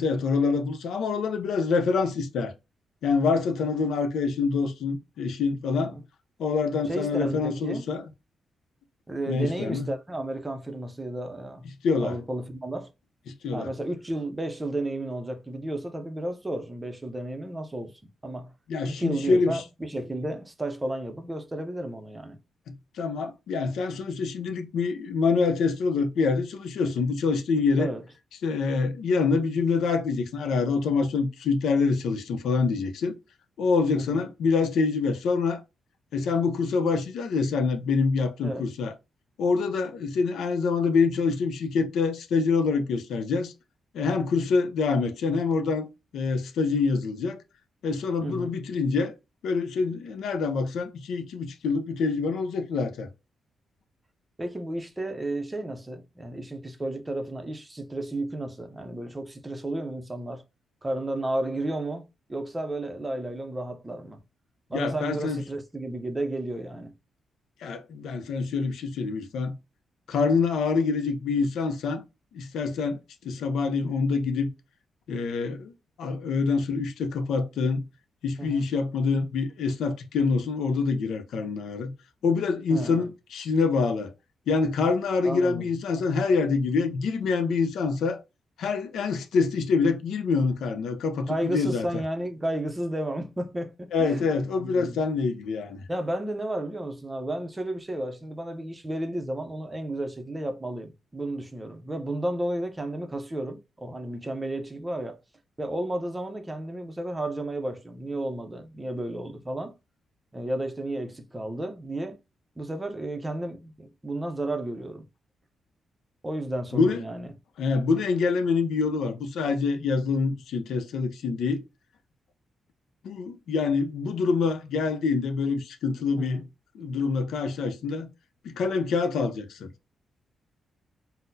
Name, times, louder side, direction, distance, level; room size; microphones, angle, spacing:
voice 1, 0.0-2.5 3.0-5.9 6.4-8.1 9.3-9.9 11.8-12.2 13.3-13.7 18.7-19.6 22.7-27.9 28.4-33.2 33.6-35.6 36.1-38.9 39.4-43.5 43.9-45.9 46.1-47.4 47.8-49.1 49.4-53.1 64.7-65.4 67.6-69.6 70.1-72.0 72.3-74.5 75.1-75.7 76.0-77.8 78.2-81.9 82.2-84.1 84.5-88.2 88.6-91.9 93.9-95.8 116.7-117.0 117.6-121.6 123.0-126.4 126.7-128.1 128.4-129.7, left 4 dB, 80° left, 0.5 m, -26 dB
voice 2, 6.9-7.9 9.1-11.7 12.0-12.9 13.5-17.9 18.2-18.5 18.9-22.4 27.8-28.0 33.9-34.3 38.4-38.7 48.2-48.5 54.4-60.4 60.8-62.0 62.3-64.2 64.7-66.9 78.4-78.7 82.7-83.1 85.2-85.7 91.3-94.3 94.6-95.0 95.9-105.2 105.6-109.7 110.3-112.2 112.6-115.0 116.2-117.3 126.2-126.4, right 1 dB, 15° right, 0.5 m, -32 dB
3.9 x 2.0 x 2.6 m
cardioid pair, 135°, 0 cm